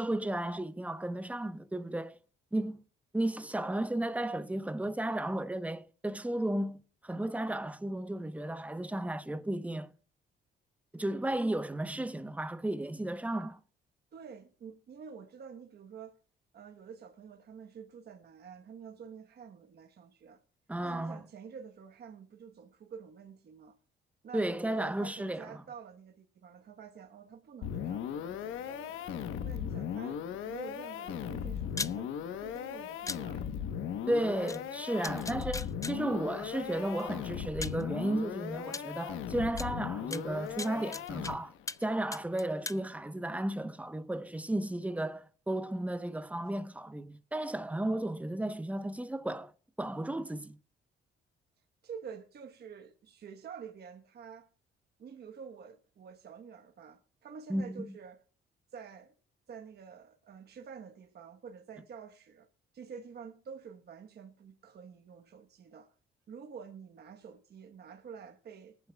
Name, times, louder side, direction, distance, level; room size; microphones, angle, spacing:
voice 1, 0.0-2.2 2.5-2.8 3.1-9.9 10.9-13.6 20.7-21.2 24.3-25.6 34.1-41.5 41.8-49.5 49.8-50.5 57.5-57.9, right 1 dB, 5° right, 1.0 m, -34 dB
voice 2, 14.1-16.2 16.5-20.4 20.8-23.8 24.2-29.0 29.4-33.5 51.8-54.5 55.0-58.2 58.7-59.1 59.5-62.5 62.7-66.0 66.3-68.8, right 6 dB, 55° right, 1.2 m, -48 dB
sound 1, 27.6-41.7, left 9 dB, 90° left, 1.1 m, -38 dB
sound 2, 31.7-31.9 33.1-33.2 34.5-34.6 35.0-35.9 37.0-37.1 37.6-37.8 38.7-38.8 39.6-39.7 40.1-41.3 41.7-41.8 42.1-42.8, left 3 dB, 15° left, 0.5 m, -38 dB
20.5 x 9.4 x 2.3 m
cardioid pair, 90°, 20 cm